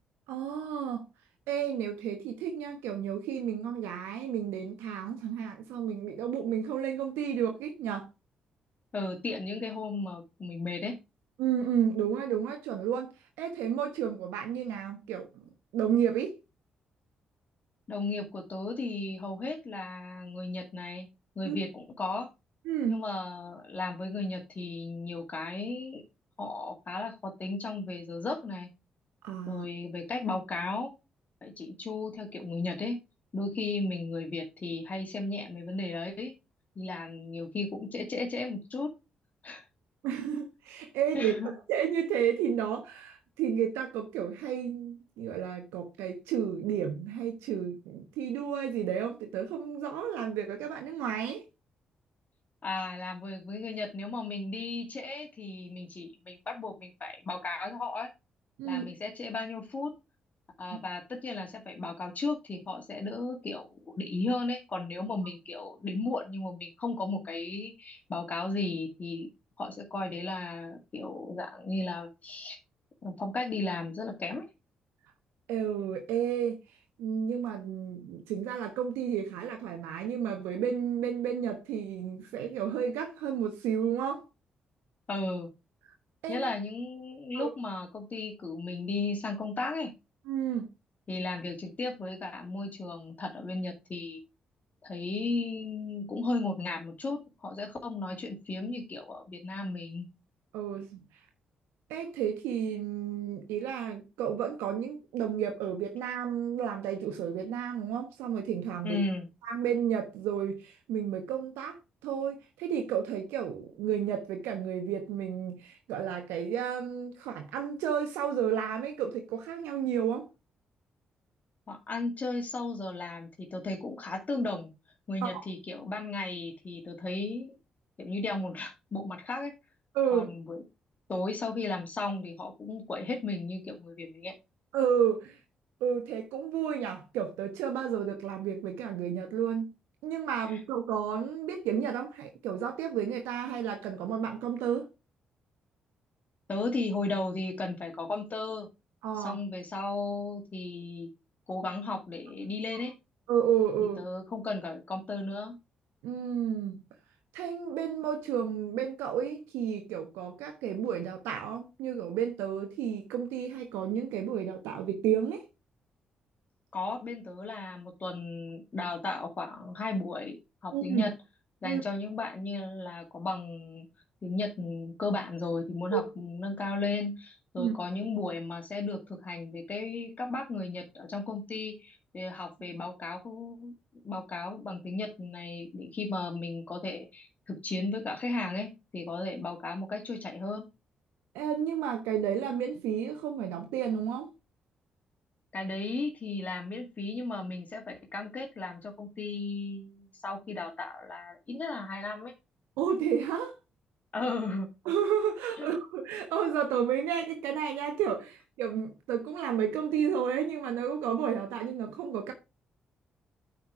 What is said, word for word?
Ồ! Ê, nếu thế thì thích nhá, kiểu, nhiều khi mình con gái mình đến tháng chẳng hạn, xong mình bị đau bụng mình không lên công ty được ấy, nhỉ? Ừ, tiện những cái hôm mà mình mệt ấy. Ừm, ừm, đúng rồi, đúng rồi, chuẩn luôn. Ê, thế môi trường của bạn như nào? Kiểu, đồng nghiệp ấy. Đồng nghiệp của tớ thì hầu hết là người Nhật này, người Ừm. Việt cũng có. Nhưng Ừm. mà làm với người Nhật thì nhiều cái họ khá là khó tính trong về giờ giấc này, À. rồi về cách báo cáo phải chỉn chu theo kiểu người Nhật ấy. Đôi khi mình người Việt thì hay xem nhẹ mấy vấn đề đấy, đi làm nhiều khi cũng trễ, trễ, trễ một chút. Ê, nếu mà trễ như thế thì nó thì người ta có, kiểu, hay, gọi là, có cái trừ điểm hay trừ thi đua hay gì đấy không? Tại tớ không rõ làm việc với các bạn nước ngoài ấy. À, làm việc với người Nhật nếu mà mình đi trễ thì mình chỉ mình bắt buộc mình phải báo cáo cho họ ấy, là Ừm. mình sẽ trễ bao nhiêu phút. À, và tất nhiên là sẽ phải báo cáo trước thì họ sẽ đỡ, kiểu, để ý hơn ấy. Còn nếu mà mình, kiểu, đến muộn nhưng mà mình không có một cái báo cáo gì thì họ sẽ coi đấy là, kiểu, dạng như là, ờ, phong cách đi làm rất là kém ấy. Ừ, ê, nhưng mà, ừm, chính ra là công ty thì khá là thoải mái, nhưng mà với bên bên bên Nhật thì sẽ, kiểu, hơi gắt hơn một xíu, đúng không? Ừ, Ê, nhất nhưng là những ừ. lúc mà công ty cử mình đi sang công tác ấy, Ừm. thì làm việc trực tiếp với cả môi trường thật ở bên Nhật thì thấy cũng hơi ngột ngạt một chút, họ sẽ không nói chuyện phiếm như kiểu ở Việt Nam mình. Ừ, s ê, thế thì, ừm, ý là cậu vẫn có những đồng nghiệp ở Việt Nam làm tại trụ sở Việt Nam, đúng không? Xong rồi thỉnh thoảng mới Ừm. sang bên Nhật rồi mình mới công tác thôi. Thế thì cậu thấy, kiểu, người Nhật với cả người Việt mình, gọi là, cái, a, khoản ăn chơi sau giờ làm ấy, cậu thấy có khác nhau nhiều không? Họ ăn chơi sau giờ làm thì tớ thấy cũng khá tương đồng. Người Ờ. Nhật thì, kiểu, ban ngày thì tớ thấy, kiểu như, đeo một bộ mặt khác ấy, Ừ. còn buổi tối sau khi làm xong thì họ cũng quậy hết mình như kiểu người Việt mình ấy. Ừ, ừ, thế cũng vui nhỉ? Kiểu, tớ chưa bao giờ được làm việc với cả người Nhật luôn. Nhưng mà cậu có biết tiếng Nhật không? Hay, kiểu, giao tiếp với người ta hay là cần có một bạn công tơ? Tớ thì hồi đầu thì cần phải có công tơ, Ờ. xong về sau thì cố gắng học để đi lên ấy, Ừ, ừ, thì ừ. tớ không cần cả công tơ nữa. Ừm. Thế bên môi trường bên cậu ấy thì, kiểu, có các cái buổi đào tạo không? Như ở bên tớ thì công ty hay có những cái buổi đào tạo về tiếng ấy. Có, bên tớ là một tuần đào tạo khoảng hai buổi học tiếng Ừm. Nhật dành Ừm. cho những bạn như là có bằng tiếng Nhật cơ bản rồi thì muốn học Ừ. nâng cao lên. Rồi Ừm. có những buổi mà sẽ được thực hành về cái các bác người Nhật ở trong công ty để học về báo cáo báo cáo bằng tiếng Nhật này để khi mà mình có thể thực chiến với cả khách hàng ấy, thì có thể báo cáo một cách trôi chảy hơn. Ê, nhưng mà cái đấy là miễn phí không phải đóng tiền, đúng không? Cái đấy thì làm miễn phí nhưng mà mình sẽ phải cam kết làm cho công ty sau khi đào tạo là ít nhất là hai năm ấy. Ồ, thế á? Ừ. Ừ, ôi, giờ tớ mới nghe cái cái này nha, kiểu kiểu, tớ cũng làm mấy công ty rồi ấy, nhưng mà nó cũng có buổi đào tạo nhưng nó không có cắt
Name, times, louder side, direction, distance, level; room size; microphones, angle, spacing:
voice 1, 0.3-1.1 1.5-8.1 11.4-13.1 13.4-15.3 15.7-16.4 21.4-21.6 22.6-23.0 29.2-29.7 40.0-51.4 58.6-58.9 60.7-60.8 75.5-76.6 77.0-84.2 86.2-86.5 87.3-87.5 90.3-90.7 100.5-101.0 101.9-109.0 109.4-111.8 112.0-120.3 125.2-125.4 129.9-130.3 134.7-135.4 135.8-139.7 140.0-144.8 149.0-149.4 153.3-154.0 156.0-156.8 157.3-165.4 170.7-171.1 171.6-171.8 175.9-176.0 177.6-177.7 191.3-194.3 202.8-203.5 204.9-212.3, right 8 dB, 70° right, 1.0 m, -31 dB
voice 2, 8.9-11.0 17.9-21.1 21.4-22.3 22.9-26.0 26.4-28.7 29.5-30.9 31.4-33.0 33.3-36.3 36.8-38.9 39.4-39.6 41.1-41.5 52.6-58.1 58.6-59.9 60.6-69.3 69.6-72.6 73.0-74.5 85.1-85.5 86.3-89.9 91.1-94.2 94.8-100.1 108.8-109.3 121.7-124.7 125.1-127.6 128.0-129.5 130.1-130.6 131.1-134.3 140.4-140.6 146.5-148.7 149.1-151.1 151.5-152.9 153.8-155.6 166.7-170.4 170.6-171.1 171.6-173.9 174.2-183.7 184.0-190.6 195.5-202.3 204.1-204.7 205.6-205.7, left 3 dB, 40° left, 2.0 m, -35 dB
9.4 x 4.3 x 4.5 m
figure-of-eight pair, 40°, 4 cm